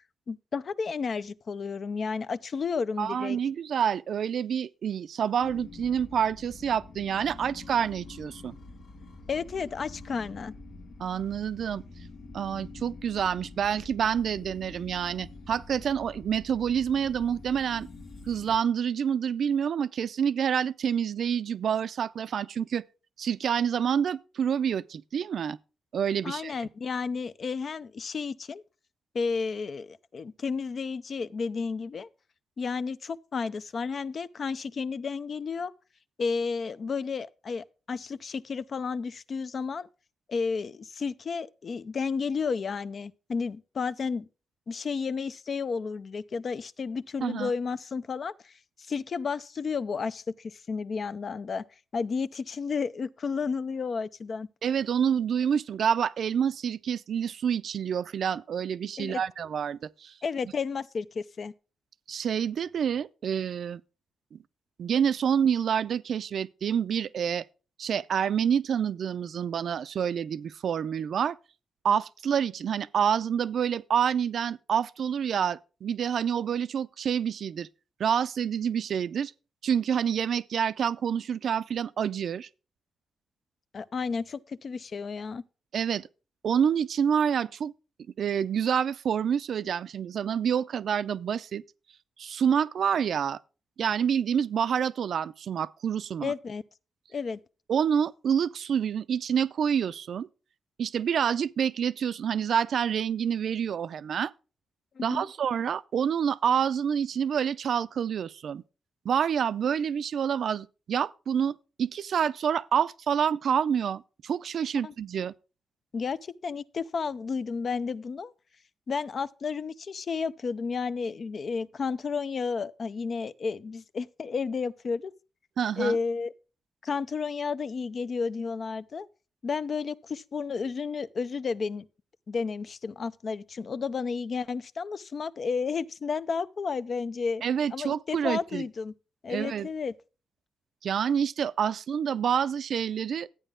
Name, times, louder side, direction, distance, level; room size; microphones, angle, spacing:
voice 1, 0.3-3.4 9.3-10.5 26.2-28.6 29.1-32.1 32.6-35.7 36.2-39.9 40.3-44.3 44.7-51.6 51.9-54.5 59.0-59.2 60.2-61.5 83.7-85.4 96.2-96.6 97.1-97.4 105.0-105.3 114.8-114.9 115.9-118.3 118.9-125.1 125.8-126.3 126.8-129.1 129.4-131.9 132.3-137.4 137.7-138.9 139.2-139.9, left 5 dB, 50° left, 0.5 m, -32 dB
voice 2, 3.0-8.6 11.0-11.8 12.3-17.9 18.3-22.8 23.2-25.6 25.9-26.5 47.2-47.5 54.6-60.1 62.1-63.8 64.3-64.4 64.8-67.5 67.8-71.4 71.8-77.7 78.0-79.3 79.6-82.5 85.7-86.1 86.4-87.7 88.2-91.6 92.2-93.4 93.8-96.3 97.7-100.3 100.8-104.3 105.0-108.6 109.0-115.3 125.6-126.0 137.4-138.6 139.3-139.7 140.8-143.3, right 8 dB, 70° right, 0.4 m, -27 dB
sound 1, 5.4-18.6, left 3 dB, 80° left, 1.8 m, -46 dB
12.5 x 9.0 x 3.8 m
cardioid pair, 115°, 0 cm